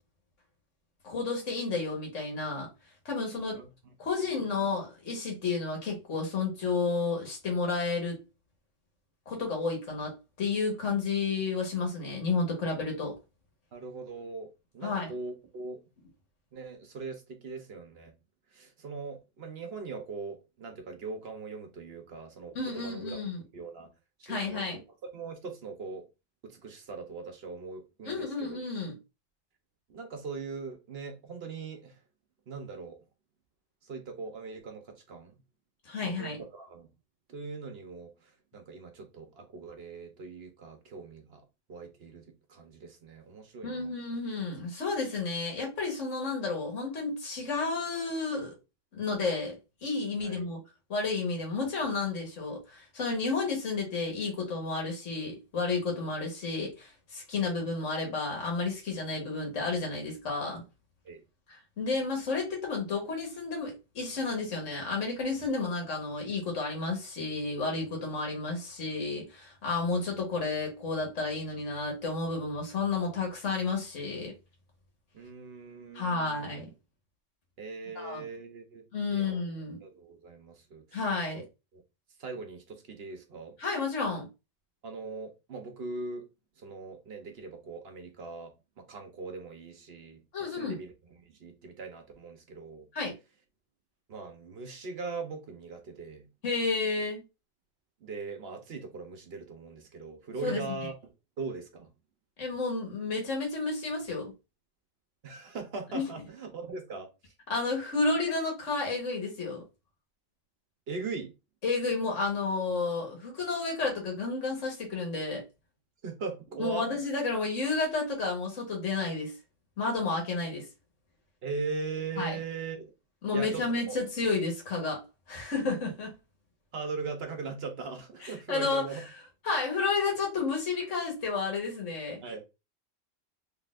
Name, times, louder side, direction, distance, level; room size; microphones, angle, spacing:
voice 1, 1.0-2.7 3.1-3.6 4.0-8.2 9.3-13.1 14.8-15.1 22.6-23.4 24.2-24.8 28.1-28.9 35.9-36.4 43.6-48.5 48.9-50.6 50.9-60.6 61.5-74.3 75.9-76.7 78.0-78.2 78.9-79.8 80.9-81.4 83.6-84.3 90.3-90.8 92.9-93.1 96.4-97.2 100.4-100.6 102.4-104.3 105.9-106.1 107.5-109.6 111.6-115.4 116.6-119.3 119.8-120.6 122.2-122.4 123.2-126.1 128.2-129.0 129.4-132.4, left 4 dB, 70° left, 1.7 m, -31 dB
voice 2, 4.2-4.5 13.7-14.5 14.7-15.8 16.5-18.1 18.5-23.2 23.5-23.9 24.2-24.8 25.1-26.0 26.4-28.6 29.9-31.9 32.5-33.0 33.8-34.8 35.1-35.4 36.0-36.9 37.3-38.1 38.5-41.4 41.7-42.2 42.5-43.9 50.2-50.4 61.0-61.2 75.1-76.5 77.6-78.8 79.1-79.4 79.8-81.0 81.3-81.5 81.7-81.8 82.2-83.6 84.8-86.3 86.6-92.9 94.1-96.3 98.0-100.9 101.4-101.9 105.2-107.1 110.9-111.3 116.0-116.9 121.4-122.9 123.3-123.9 126.7-129.0 132.2-132.4, right 4 dB, 55° right, 1.0 m, -40 dB
3.9 x 3.3 x 2.4 m
omnidirectional pair, 1.3 m